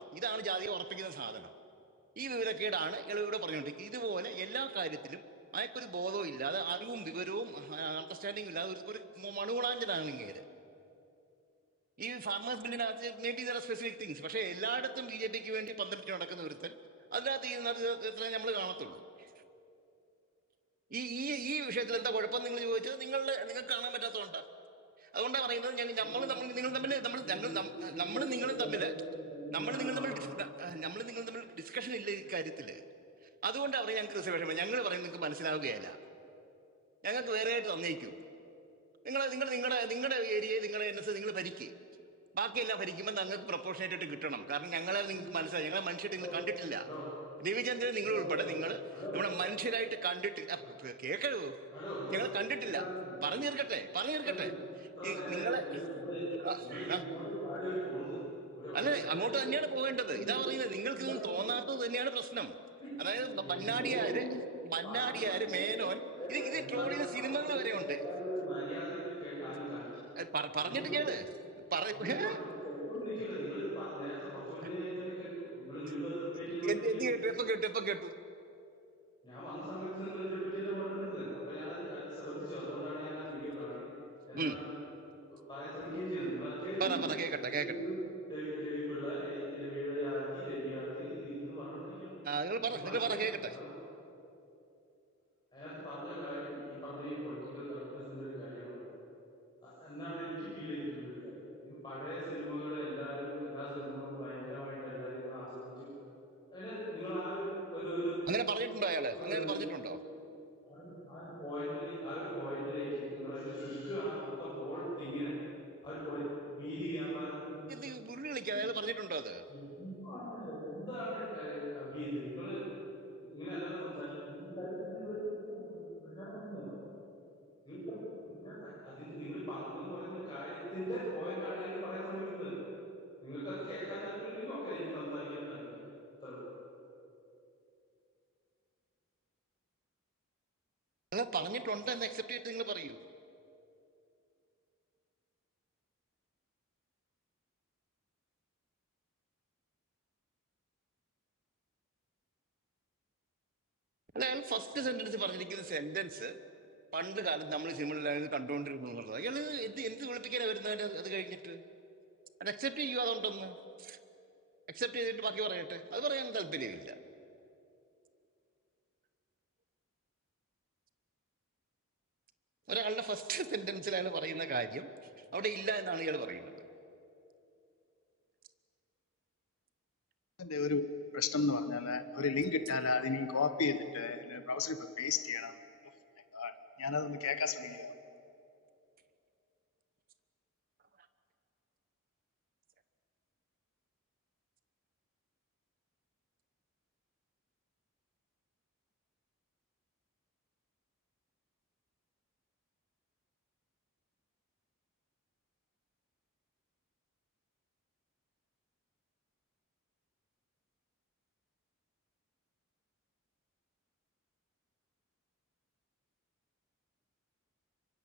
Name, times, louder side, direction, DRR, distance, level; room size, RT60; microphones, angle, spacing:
voice 1, 0.0-1.5 2.2-5.2 5.5-10.4 12.0-16.7 17.1-19.0 20.9-24.4 25.1-28.9 29.5-32.8 33.4-36.0 37.0-38.1 39.0-41.7 42.3-46.9 47.4-48.8 49.1-51.6 52.1-52.8 53.2-54.5 55.0-55.6 56.4-57.0 58.7-62.5 63.0-64.3 64.6-66.0 66.3-68.0 70.2-71.2 71.7-72.4 72.9-73.0 76.6-78.1 84.3-84.6 86.8-87.7 92.2-93.6 108.3-110.0 117.7-119.4 141.1-143.0 154.1-156.4 156.9-161.6 162.4-164.0 164.7-167.0 172.7-174.9 175.3-176.5, right 4 dB, 40° right, 12 dB, 1.1 m, -35 dB
voice 2, 26.0-26.3 26.7-26.8 27.2-30.2 45.1-45.3 46.2-46.4 46.8-47.1 48.0-48.5 48.9-49.2 51.7-53.3 54.2-54.5 55.0-56.3 56.6-58.2 58.5-59.5 60.1-60.4 60.9-61.5 62.8-64.3 64.8-70.0 70.6-71.0 71.9-77.1 79.2-83.9 84.3-84.8 85.3-87.9 88.3-92.1 92.7-93.7 95.5-98.8 99.6-101.3 101.6-105.9 106.5-108.2 108.7-108.8 109.1-109.5 110.7-115.3 115.8-117.9 118.5-118.6 119.5-122.8 123.2-126.7 127.6-132.5 133.2-135.6 136.2-136.4, equal, 20° left, -10 dB, 7.7 m, -40 dB
voice 3, 180.4-180.9 181.1-185.5 186.3-186.5 186.8-187.9, left 4 dB, 80° left, 11 dB, 1.0 m, -33 dB
25.5 x 23.0 x 8.7 m, 2.7 s
head